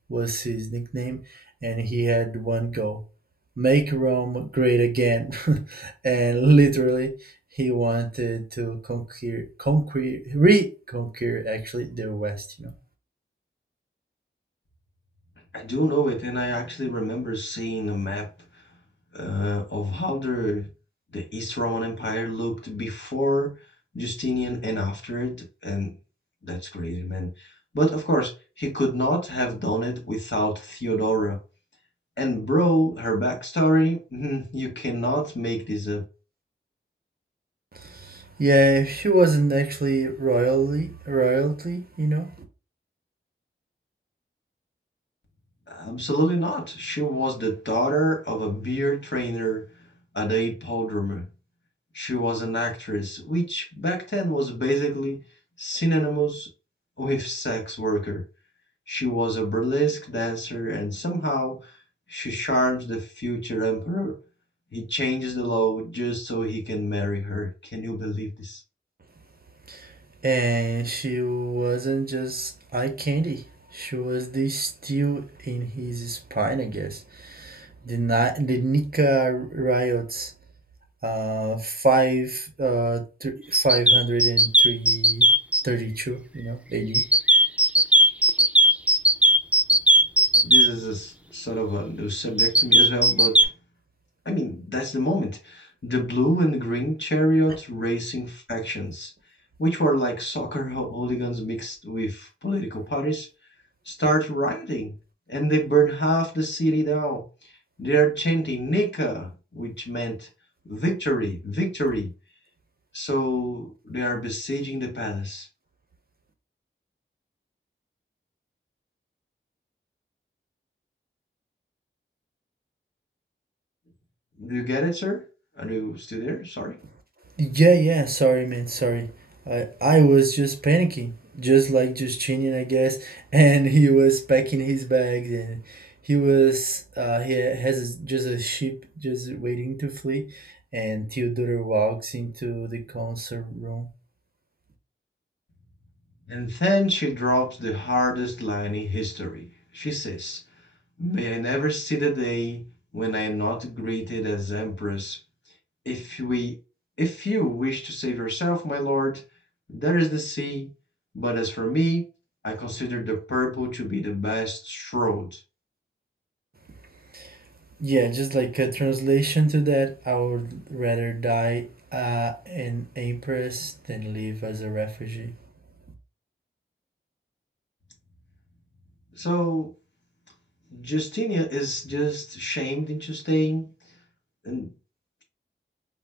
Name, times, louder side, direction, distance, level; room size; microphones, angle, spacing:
voice 1, 0.1-3.0 3.6-12.7 37.7-42.3 69.7-69.9 70.2-73.4 73.7-80.3 81.0-85.3 85.6-87.1 127.4-129.1 129.5-143.9 167.1-167.4 167.8-175.3, right 3 dB, 45° right, 0.7 m, -24 dB
voice 2, 15.5-18.3 19.1-20.7 21.1-23.5 23.9-25.9 26.4-27.5 27.7-28.3 28.6-31.4 32.2-36.0 45.7-49.6 50.1-51.3 51.9-55.2 55.6-56.5 57.0-58.2 58.9-61.7 62.1-64.2 64.7-68.6 90.4-93.4 94.2-99.1 99.6-103.3 103.9-104.9 105.3-107.2 107.8-110.3 110.7-112.1 112.9-115.5 124.4-125.2 125.6-126.8 146.3-149.5 149.7-150.4 151.0-152.6 152.9-155.2 155.8-156.6 157.0-159.2 159.7-160.7 161.1-162.0 162.4-165.4 179.2-179.7 180.7-183.7 184.4-184.7, right 1 dB, 60° left, 1.2 m, -26 dB
sound 1, 83.5-85.6 86.9-90.7 92.4-93.4, right 1 dB, 5° right, 0.3 m, -16 dB
4.9 x 2.1 x 2.2 m
wide cardioid pair, 45°, 21 cm